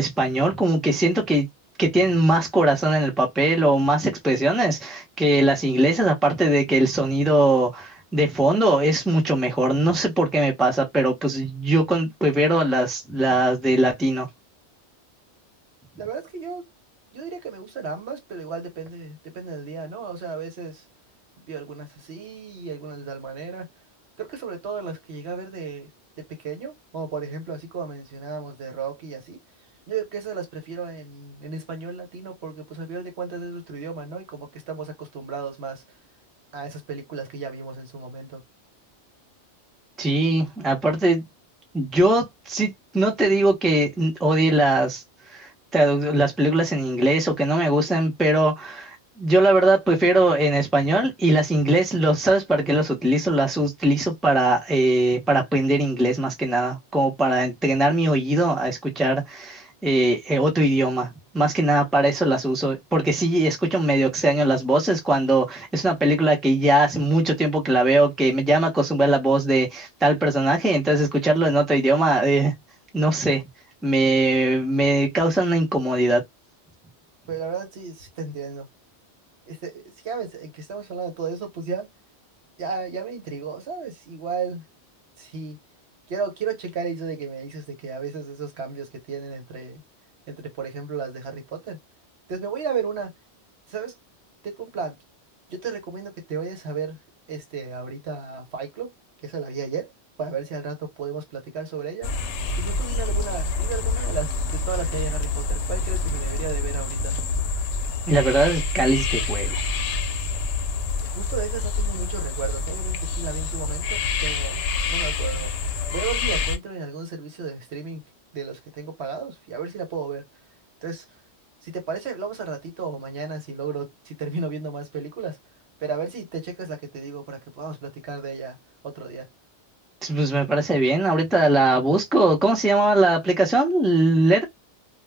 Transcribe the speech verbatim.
español, como que siento que, que tienen más corazón en el papel o más expresiones que las inglesas, aparte de que el sonido de fondo es mucho mejor. No sé por qué me pasa, pero pues yo con, prefiero las, las de latino. La verdad es que yo, yo diría que me gustan ambas, pero igual depende, depende del día, ¿no? O sea, a veces vi algunas así y algunas de tal manera. Creo que sobre todo las que llegué a ver de, de pequeño, como por ejemplo así como mencionábamos de Rocky y así, yo creo que esas las prefiero en, en español latino, porque pues al final de cuentas es nuestro idioma, ¿no? Y como que estamos acostumbrados más a esas películas que ya vimos en su momento. Sí, aparte, yo sí, no te digo que odie las, las películas en inglés o que no me gusten, pero yo la verdad prefiero en español, y las inglés, los, ¿sabes para qué las utilizo? Las utilizo para, eh, para aprender inglés más que nada, como para entrenar mi oído a escuchar eh, otro idioma. Más que nada para eso las uso, porque sí escucho medio extraño las voces cuando es una película que ya hace mucho tiempo que la veo, que me llama a acostumbrar la voz de tal personaje, entonces escucharlo en otro idioma, eh, no sé, me, me causa una incomodidad. Pues la verdad sí, sí te entiendo. Este, si ya ves que estamos hablando de todo eso, pues ya, ya, ya me intrigó, ¿sabes? Igual, sí, quiero, quiero checar eso de que me dices de que a veces esos cambios que tienen entre... entre por ejemplo las de Harry Potter. Entonces me voy a ir a ver una, ¿sabes? Tengo un plan. Yo te recomiendo que te vayas a ver este ahorita Fight Club, que esa la vi ayer, para ver si al rato podemos platicar sobre ella. Y no dime alguna, dime alguna de las de todas las que hay en Harry Potter. ¿Cuál crees que me debería de ver ahorita? La verdad es Cáliz de Fuego. Justo de esas no tengo muchos recuerdos. Obviamente sí la vi en su momento, pero no me acuerdo. Voy a ver si la encuentro en algún servicio de streaming de los que tengo pagados, y a ver si la puedo ver. Entonces, si te parece, hablamos al ratito o mañana si logro, si termino viendo más películas, pero a ver si te checas la que te digo para que podamos platicar de ella otro día. Pues me parece bien, ahorita la busco. ¿Cómo se llama la aplicación? ¿Ler?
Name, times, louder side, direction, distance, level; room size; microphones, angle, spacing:
voice 1, 0.0-1.5 1.8-14.3 40.0-41.2 41.7-45.0 45.3-72.5 72.9-73.4 73.8-76.2 108.1-109.6 130.0-134.4, right 1 dB, ahead, 0.6 m, -20 dB
voice 2, 16.0-16.7 17.1-20.8 21.5-23.7 24.2-25.9 26.2-29.4 29.9-35.8 36.5-38.4 77.3-78.7 79.5-81.9 82.6-84.6 85.2-85.6 86.1-89.8 90.3-91.8 92.3-93.1 93.7-93.9 94.4-95.0 95.5-97.0 97.3-98.9 99.2-99.9 100.2-102.1 102.6-107.1 111.0-114.6 114.9-118.0 118.3-120.2 120.8-121.2 121.6-125.4 125.8-128.6 128.8-129.3, right 5 dB, 70° right, 1.2 m, -33 dB
sound 1, 102.0-116.6, left 3 dB, 85° left, 0.9 m, -26 dB
2.3 x 2.0 x 3.4 m
omnidirectional pair, 1.2 m